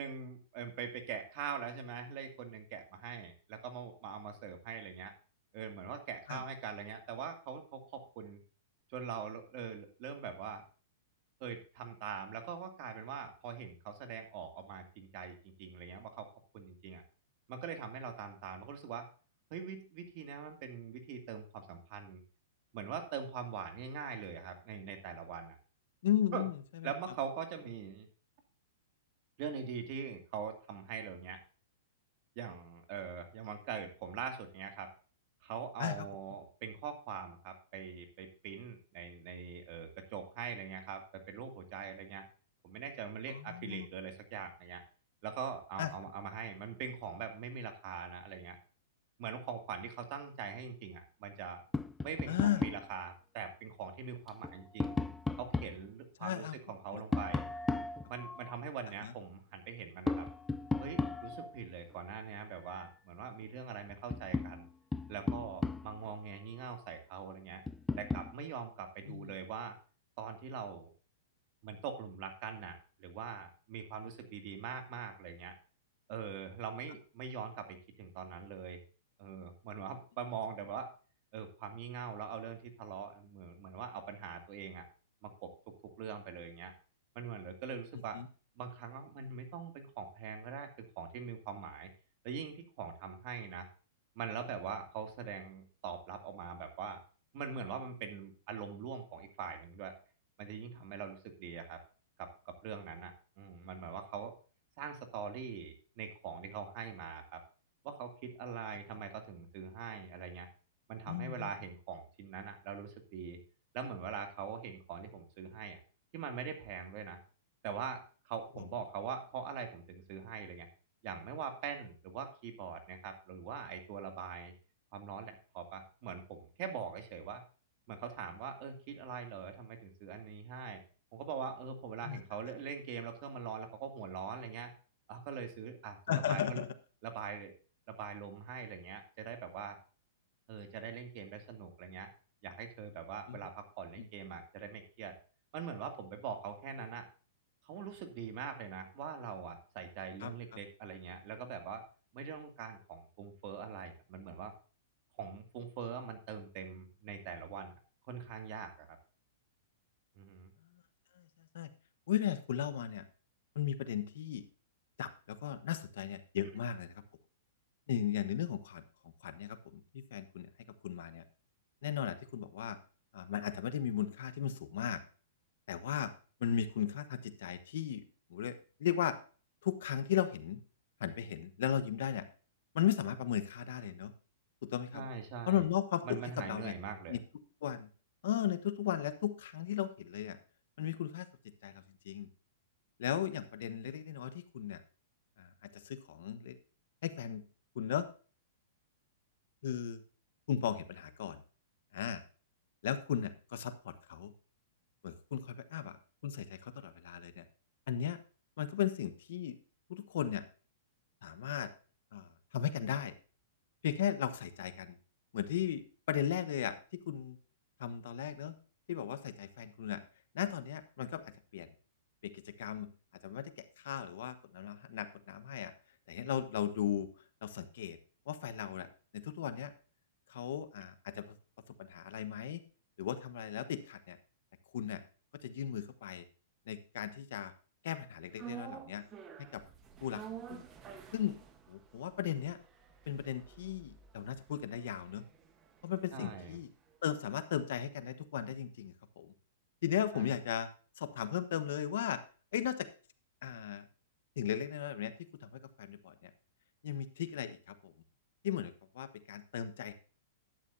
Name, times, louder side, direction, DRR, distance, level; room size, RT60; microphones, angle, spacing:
voice 1, 0.0-5.1 5.5-8.4 8.9-10.6 11.4-16.3 16.5-17.0 17.5-19.1 19.5-22.2 22.7-25.6 26.3-26.5 26.8-28.1 29.4-31.4 32.4-34.9 35.4-42.3 42.6-44.8 45.2-48.6 49.2-51.6 52.0-54.9 55.4-57.4 58.1-60.3 60.8-64.7 65.1-67.6 68.0-69.8 70.2-70.9 71.6-75.5 76.1-78.8 79.2-80.9 81.3-84.8 85.2-85.5 86.0-86.7 87.1-88.2 88.6-90.7 91.0-91.9 92.2-93.7 94.2-97.0 97.3-99.9 100.4-101.8 102.2-104.3 104.8-107.4 107.8-110.5 110.9-113.4 113.7-115.8 116.1-117.2 117.6-120.7 121.0-124.5 124.9-127.4 127.9-130.8 131.1-134.7 135.1-136.6 137.0-137.5 137.9-139.8 140.5-142.1 142.4-145.1 145.5-147.0 147.6-151.8 152.1-154.5 155.2-157.7 158.1-158.9 160.2-160.5 184.9-185.6 186.0-187.2 246.1-246.6 250.1-250.3, right 7 dB, 45° right, 5 dB, 2.2 m, -43 dB
voice 2, 26.0-26.5 26.8-26.9 35.8-36.0 43.3-43.9 45.8-45.9 52.3-52.6 56.2-56.5 56.9-57.0 59.0-59.1 69.1-69.4 88.1-88.3 111.1-111.5 132.0-132.2 136.1-136.7 143.3-143.4 150.2-150.3 161.5-161.7 162.1-163.0 163.5-164.4 165.0-166.9 167.9-170.5 170.8-171.2 171.8-172.8 173.1-175.0 175.7-176.1 176.4-178.0 178.3-179.2 179.6-180.6 181.0-182.3 182.7-184.1 184.7-185.1 185.5-186.7 187.1-187.2 187.6-187.9 188.2-190.4 190.8-191.3 191.6-192.3 193.0-194.8 195.4-196.6 197.0-197.4 197.7-198.1 199.6-200.0 200.5-201.4 201.9-202.2 202.8-204.3 205.0-207.4 207.9-208.2 208.6-209.6 209.9-210.4 211.2-211.7 212.1-213.1 213.8-214.9 215.3-215.8 216.1-216.8 217.1-217.4 217.8-218.5 218.9-220.0 220.3-221.2 221.5-221.7 222.2-222.9 223.2-225.7 226.1-227.1 227.4-228.0 228.3-228.9 229.1-229.7 230.3-231.3 231.9-232.6 233.0-234.2 234.7-235.0 235.4-236.2 236.7-237.5 237.8-239.0 239.5-239.6 240.0-240.2 240.5-240.6 241.1-241.4 241.7-242.6 243.1-245.2 245.8-246.7 247.0-249.3 249.8-250.7 251.0-252.2 252.5-252.9 253.4-253.9 254.4-255.1 255.4-255.5 255.8-256.3 256.8-257.9 258.4-259.9, left 10 dB, 70° left, 11 dB, 1.1 m, -36 dB
Tap, 51.7-52.9 54.3-55.8 57.1-58.6 60.1-61.6 63.4-63.5 63.9-66.1 67.7-68.3, left 3 dB, 10° left, 0.5 m, -36 dB
sound 1, 238.4-246.7 247.0-247.1, right 8 dB, 25° right, 1.1 m, -50 dB
11.5 x 9.4 x 2.7 m, 0.37 s
hypercardioid pair, 140°, 0 cm